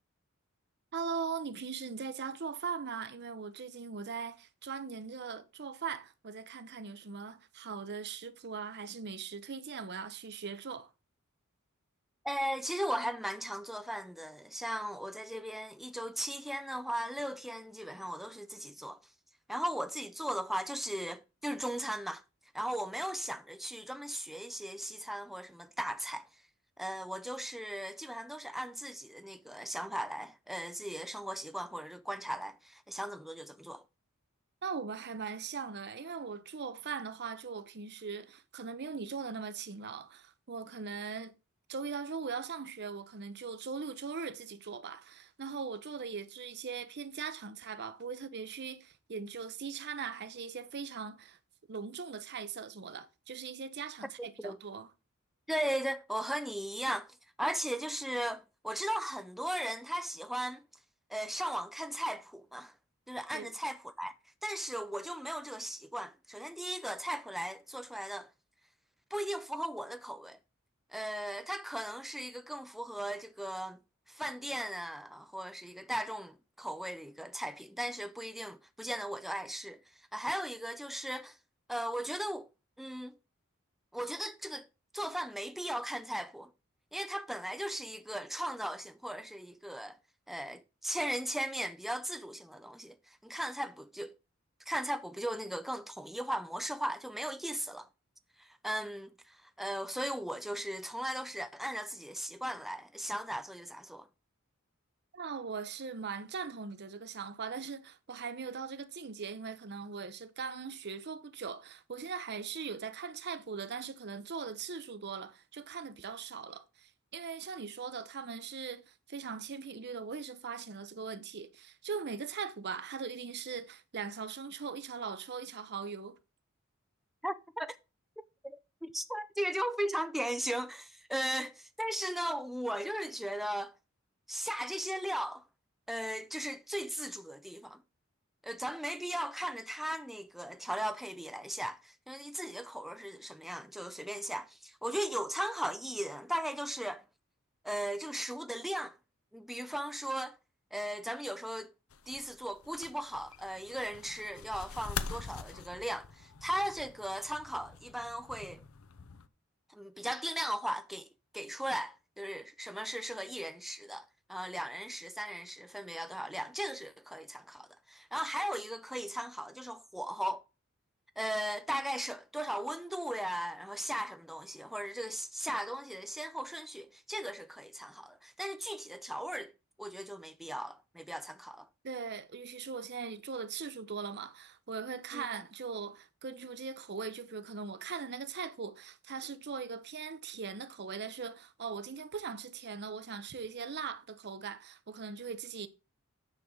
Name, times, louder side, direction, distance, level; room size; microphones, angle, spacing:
voice 1, 0.9-10.9 34.6-41.3 41.7-51.4 51.7-54.9 63.3-63.5 105.1-126.2 181.8-195.7, right 5 dB, 55° right, 0.7 m, -40 dB
voice 2, 12.2-19.0 19.5-22.2 22.5-26.3 26.8-33.8 54.4-54.6 55.5-60.6 61.1-62.7 63.1-64.1 64.4-68.3 69.1-70.4 70.9-73.8 74.1-81.4 81.7-82.5 82.8-83.1 83.9-84.7 84.9-86.5 86.9-90.0 90.3-94.1 94.7-97.9 98.4-104.1 127.2-127.8 128.4-133.7 134.3-135.4 135.9-137.8 138.4-147.0 147.6-149.0 149.3-150.4 150.7-151.7 152.1-158.6 159.7-161.1 161.3-170.4 171.2-179.5 179.8-181.7 185.1-185.2, right 1 dB, ahead, 0.4 m, -37 dB
sound 1, 151.9-159.3, left 5 dB, 80° left, 0.7 m, -44 dB
9.6 x 6.4 x 3.8 m
head